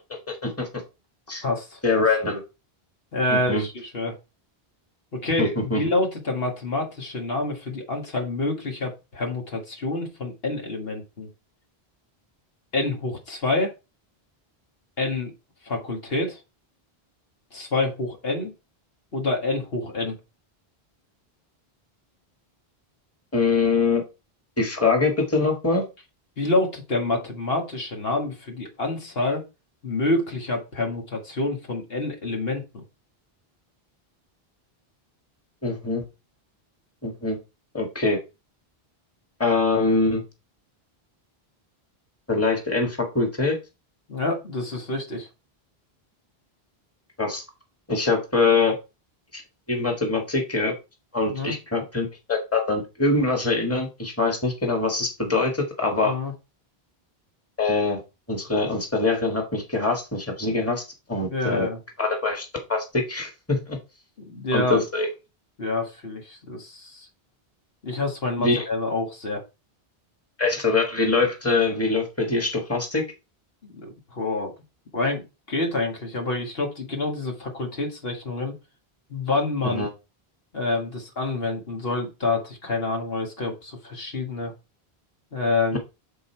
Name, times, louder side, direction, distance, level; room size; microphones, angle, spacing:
voice 1, 0.3-0.7 1.3-1.4 1.8-2.4 3.3-3.6 5.4-5.8 23.3-24.0 24.6-25.8 35.6-36.0 37.0-37.4 37.7-38.2 39.4-40.2 42.3-43.6 47.2-47.4 47.9-48.8 49.3-49.4 49.7-50.7 51.1-56.1 57.6-58.0 58.3-60.8 61.1-61.7 62.0-63.8 64.5-65.1 68.4-68.6 70.4-73.0 79.6-79.9 85.7-85.8, left 3 dB, 15° left, 1.6 m, -23 dB
voice 2, 1.4-1.8 3.1-4.2 5.1-11.3 12.7-13.7 15.0-15.3 15.6-16.4 17.5-18.5 19.1-20.2 26.4-29.4 29.8-32.8 44.1-45.3 51.3-51.5 56.0-56.3 61.2-61.8 64.3-64.8 65.6-67.1 67.8-69.4 73.6-74.5 74.9-78.5 79.1-79.9 80.5-84.5 85.3-85.8, left 2 dB, 70° left, 1.9 m, -27 dB
7.8 x 4.0 x 4.5 m
omnidirectional pair, 1.0 m